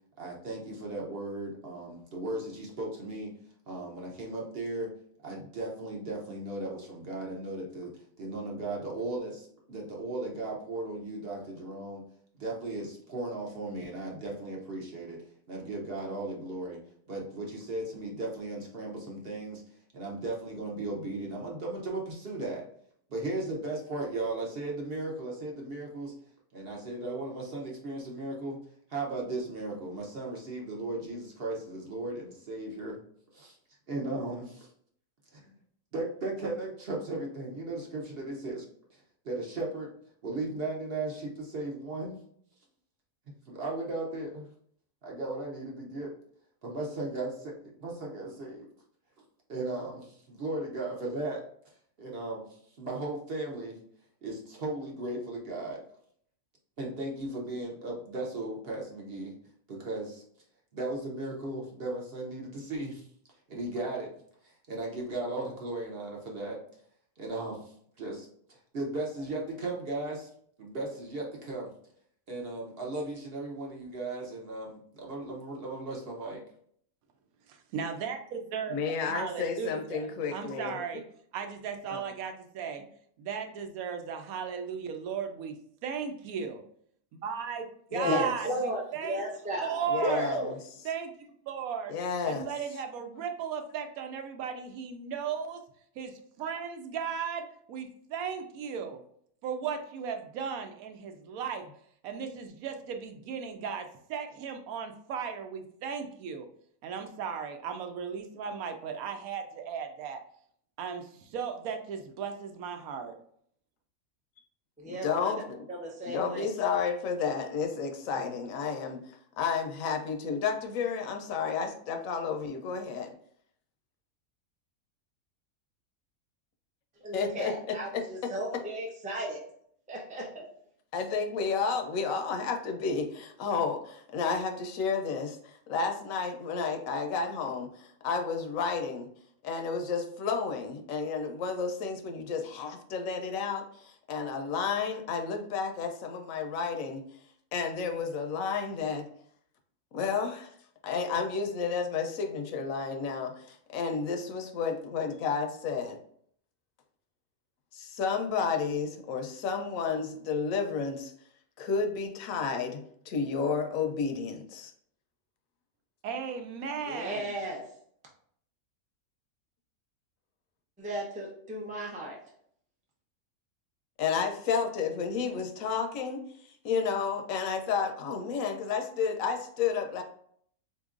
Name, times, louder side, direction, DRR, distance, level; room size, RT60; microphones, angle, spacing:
voice 1, 0.2-3.3 3.7-4.9 5.2-12.0 12.4-16.8 17.1-19.6 19.9-22.7 23.1-26.1 26.5-28.6 28.9-33.0 33.3-33.6 33.9-34.7 35.3-35.4 35.9-38.7 39.2-39.9 40.2-42.2 43.5-44.5 45.0-46.2 46.6-48.7 49.5-51.5 52.0-53.8 54.2-55.8 56.8-59.3 59.7-60.2 60.7-63.1 63.5-64.1 64.7-66.6 67.2-67.7 68.0-70.3 70.6-71.7 72.3-76.4, right 2 dB, 50° right, -1 dB, 0.8 m, -36 dB
voice 2, 77.5-81.1 81.3-82.8 83.2-86.6 87.1-89.2 89.6-90.3 90.8-92.0 92.2-95.6 96.0-99.0 99.4-101.7 102.0-106.5 106.8-110.2 110.8-113.2 166.0-167.4, right 6 dB, 80° right, 5 dB, 1.0 m, -36 dB
voice 3, 78.7-80.8 81.9-82.0 87.9-88.3 89.9-90.6 91.9-92.5 114.9-115.7 116.1-123.1 127.1-127.5 127.9-128.0 130.9-139.1 139.4-147.0 147.5-149.1 149.9-150.5 150.8-156.0 157.7-161.1 161.6-164.7 174.0-176.2 176.6-180.0, left 5 dB, 75° left, 4 dB, 0.9 m, -31 dB
voice 4, 88.1-90.5 114.8-115.4 115.7-116.5 127.0-129.4 129.9-130.5 166.9-167.7 170.8-172.2, right 1 dB, 10° right, -1 dB, 0.4 m, -35 dB
3.9 x 2.9 x 2.4 m, 0.63 s
omnidirectional pair, 1.5 m